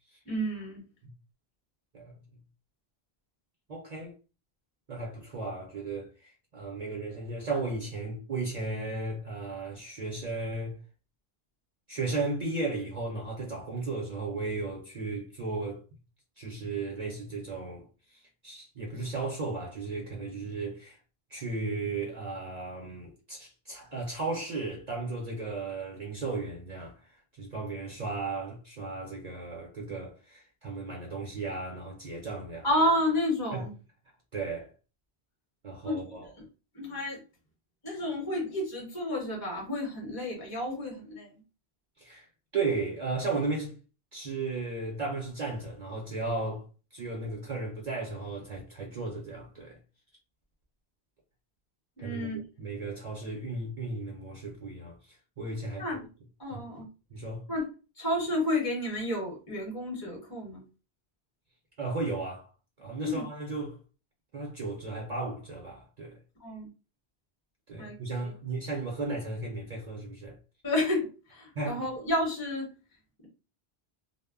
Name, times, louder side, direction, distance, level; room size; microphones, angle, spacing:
voice 1, 0.3-0.8 32.6-33.7 35.8-36.4 36.7-37.2 37.8-41.4 52.0-52.4 55.8-56.1 56.4-56.9 57.5-57.7 58.0-60.6 63.0-63.2 66.4-66.7 67.8-67.9 68.2-68.3 70.6-72.7, left 1 dB, 25° left, 0.8 m, -31 dB
voice 2, 3.7-4.1 4.9-10.8 11.9-15.8 16.4-21.0 21.3-32.7 33.5-33.6 34.3-34.7 35.6-36.3 42.0-42.3 42.5-43.7 44.1-46.7 46.9-49.8 52.0-55.9 56.5-56.6 57.1-57.5 61.8-62.5 62.8-63.8 64.3-66.2 67.7-70.4 71.5-71.8, right 3 dB, 45° right, 0.7 m, -35 dB
2.1 x 2.0 x 3.5 m
omnidirectional pair, 1.1 m